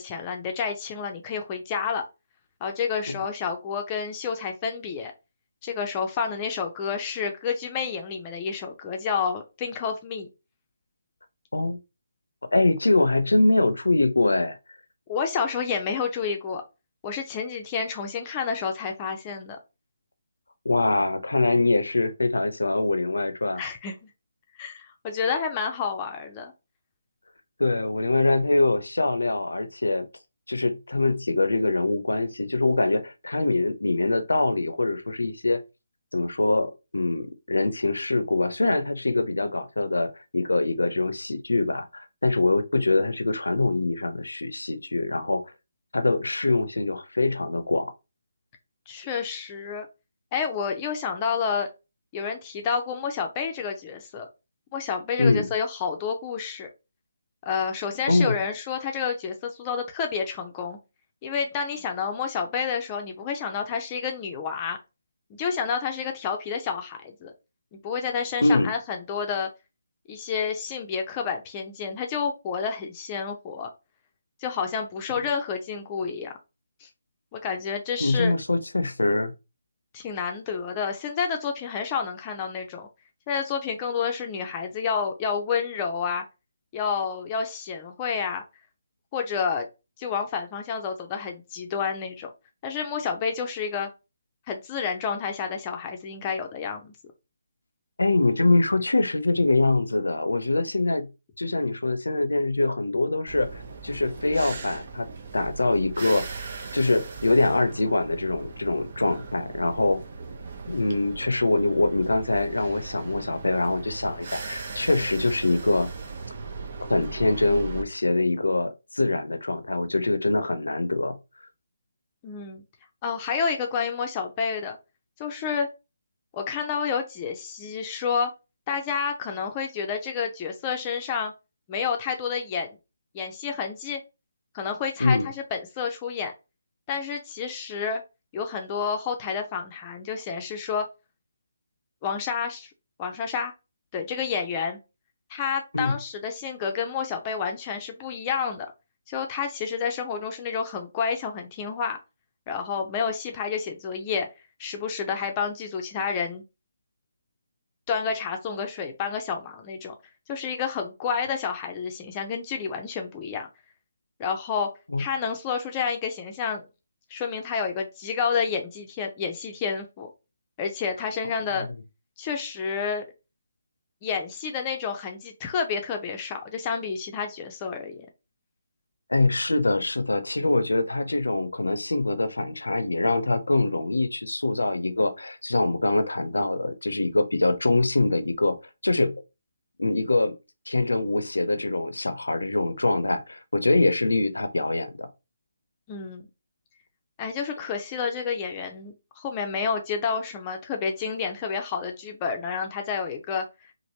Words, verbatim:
钱了，你的债清了，你可以回家了。然后这个时候小郭跟秀才分别，这个时候放的那首歌是《歌剧魅影》里面的一首歌，叫《Think of Me》。哦，哎，这个我还真没有注意过哎。我小时候也没有注意过，我是前几天重新看的时候才发现的。哇，看来你也是非常喜欢《武林外传》。我觉得还蛮好玩的。对，《武林外传》它又有笑料，而且就是他们几个这个人物关系，就是我感觉它里面里面的道理，或者说是一些怎么说，嗯，人情世故吧。虽然它是一个比较搞笑的一个一个这种喜剧吧，但是我又不觉得它是一个传统意义上的喜喜剧，然后它的适用性就非常的广。确实，哎，我又想到了，有人提到过莫小贝这个角色。莫小贝这个角色有好多故事。呃，首先是有人说他这个角色塑造的特别成功，因为当你想到莫小贝的时候，你不会想到她是一个女娃，你就想到她是一个调皮的小孩子，你不会在她身上安很多的一些性别刻板偏见，她就活得很鲜活，就好像不受任何禁锢一样。我感觉这是说确实挺难得的，现在的作品很少能看到那种，现在的作品更多的是女孩子要要温柔啊，要要贤惠啊，或者就往反方向走，走得很极端那种。但是莫小贝就是一个很自然状态下的小孩子应该有的样子。哎，你这么一说，确实是这个样子的。我觉得现在就像你说的，现在的电视剧很多都是就是非要把它打造一个就是有点二极管的这种这种状态，然后嗯，确实我我你刚才让我想莫小贝，然后我就想一下，确实就是一个很天真无邪的一个自然的状态，我觉得这个真的很难得。嗯，哦，还有一个关于莫小贝的，就是我看到有解析说，大家可能会觉得这个角色身上没有太多的演演戏痕迹，可能会猜他是本色出演，嗯、但是其实有很多后台的访谈就显示说，王莎王莎莎对这个演员。他当时的性格跟莫小贝完全是不一样的，就他其实在生活中是那种很乖巧很听话，然后没有戏拍就写作业，时不时的还帮剧组其他人端个茶送个水帮个小忙那种，就是一个很乖的小孩子的形象，跟剧里完全不一样。然后他能塑造出这样一个形象，说明他有一个极高的演技天演戏天赋，而且他身上的确实演戏的那种痕迹特别特别少，就相比于其他角色而言。哎，是的，是的。其实我觉得他这种可能性格的反差，也让他更容易去塑造一个，就像我们刚刚谈到的，就是一个比较中性的一个，就是嗯一个天真无邪的这种小孩的这种状态，我觉得也是利于他表演的。嗯，哎，就是可惜了，这个演员后面没有接到什么特别经典、特别好的剧本，能让他再有一个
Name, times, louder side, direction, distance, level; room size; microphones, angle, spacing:
voice 1, 0.0-2.0 2.6-5.1 5.6-10.3 15.1-16.6 17.0-19.6 23.6-24.1 24.5-26.5 48.9-49.9 50.3-51.7 52.1-54.3 54.7-56.7 57.4-60.8 61.2-64.8 65.3-67.3 67.7-69.5 70.1-73.7 74.4-76.3 76.8-76.9 77.3-78.3 79.9-82.9 83.3-86.2 86.7-88.4 89.1-89.7 90.0-92.3 92.6-93.9 94.5-96.9 122.2-122.6 123.0-124.8 125.2-125.7 126.3-128.3 128.7-131.3 131.7-132.8 133.1-134.0 134.5-136.3 136.9-138.0 138.3-140.8 142.0-142.7 143.0-143.5 143.9-144.8 145.3-148.7 149.1-152.0 152.5-154.3 154.6-156.4 157.9-159.9 160.3-163.5 164.2-164.7 165.0-166.7 167.1-170.1 170.6-171.7 172.2-173.1 174.0-178.1 195.9-196.3 197.2-203.4, left 6 dB, 25° left, 0.5 m, -29 dB
voice 2, 12.5-14.6 20.6-23.6 27.6-30.0 30.5-35.6 36.1-45.4 45.9-47.9 55.2-55.5 58.1-58.3 68.4-68.7 75.1-75.3 78.0-79.3 98.0-101.1 101.4-105.1 105.3-106.2 106.7-110.0 110.7-115.9 116.9-121.1 135.0-135.3 145.7-146.0 164.9-165.0 179.1-188.6 188.8-189.1 189.8-190.3 190.7-195.1, left 2 dB, 80° left, 0.5 m, -24 dB
cigarrette breathing exhalating smoke, 103.3-117.8, right 4 dB, 50° right, 0.7 m, -38 dB
3.0 x 2.5 x 2.7 m
figure-of-eight pair, 150°, 0 cm